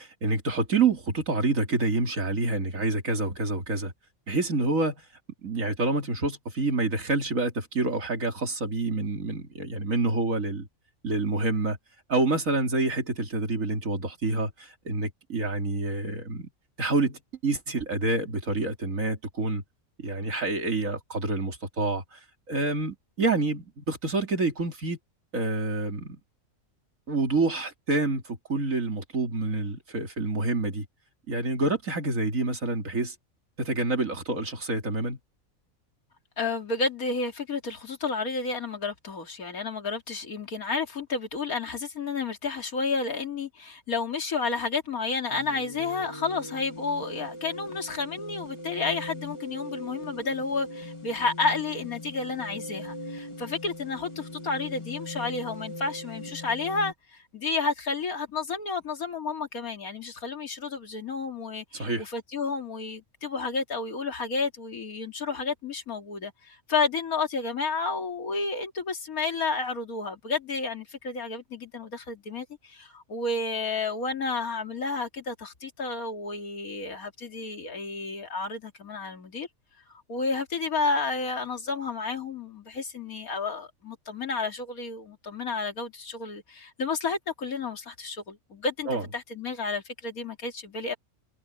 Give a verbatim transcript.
إنِّك تحطّي له خطوط عريضة كده يمشي عليها إنِّك عايزة كذا وكذا وكذا، بحيث إن هو يعني طالما أنتِ مش واثقة فيه ما يدخّلش بقى تفكيره أو حاجة خاصة بيه من من يعني منّه هو لل للمهمة، أو مثلًا زي حتّة التدريب اللي أنتِ وضّحتيها، إنِّك يعني آمم، تحاولي تقيسي الأداء بطريقةٍ ما تكون يعني حقيقية قدر المستطاع. آمم، يعني باختصار كده يكون في آمم وضوح تام في كل المطلوب من ال في في المهمة دي. يعني جرّبتِ حاجة زي دي مثلًا بحيث تتجنبي الأخطاء الشخصية تمامًا؟ آآ بجد هي فكرة الخطوط العريضة دي أنا ما جربتهاش، يعني أنا ما جربتش يمكن عارف وأنت بتقول أنا حسيت إن أنا مرتاحة شوية، لإني لو مشيوا على حاجات معيّنة أنا عايزاها خلاص هيبقوا يع كأنهم نسخة منّي، وبالتالي أي حد ممكن يقوم بالمهمة بدال هو بيحقق لي النتيجة اللي أنا عايزاها. ففكرة إن أحط خطوط عريضة دي يمشوا عليها وما ينفعش ما يمشوش عليها، دي هتخلّي هتنظّمني وهتنظّمهم هم كمان، يعني مش هتخلّيهم يشردوا بذهنهم و صحيح. وفتيهم ويكتبوا حاجات أو يقولوا حاجات وينشروا حاجات مش موجودة. فدي النُقط يا جماعة وأنتم بس ما إلا اعرضوها. بجد يعني الفكرة دي عجبتني جدًا ودخلت دماغي، و وأنا هاعمل لها كده تخطيطة وهابتدي آآ أعرضها كمان على المدير، وهابتدي بقى آآ أنظّمها معاهم بحيث إني أبقى متطمنة على شغلي ومتطمنة على جودة الشغل لمصلحتنا كلنا ومصلحة الشغل. وبجد أنت طبعًا. فتحت دماغي على الفكرة دي ما كانتش في بالي أب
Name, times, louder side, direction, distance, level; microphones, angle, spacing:
voice 1, 0.0-3.9 4.3-5.0 5.4-10.7 11.0-11.8 12.1-16.5 16.8-19.6 20.0-22.2 22.5-25.0 25.3-26.2 27.1-30.9 31.3-33.1 33.6-35.2 61.7-62.1 88.9-89.0, right 3 dB, 70° right, 3.1 m, -27 dB
voice 2, 36.4-79.5 80.1-90.9, left 4 dB, 85° left, 2.8 m, -31 dB
sound 1, 45.3-56.9, left 1 dB, 20° left, 2.5 m, -40 dB
omnidirectional pair, 1.5 m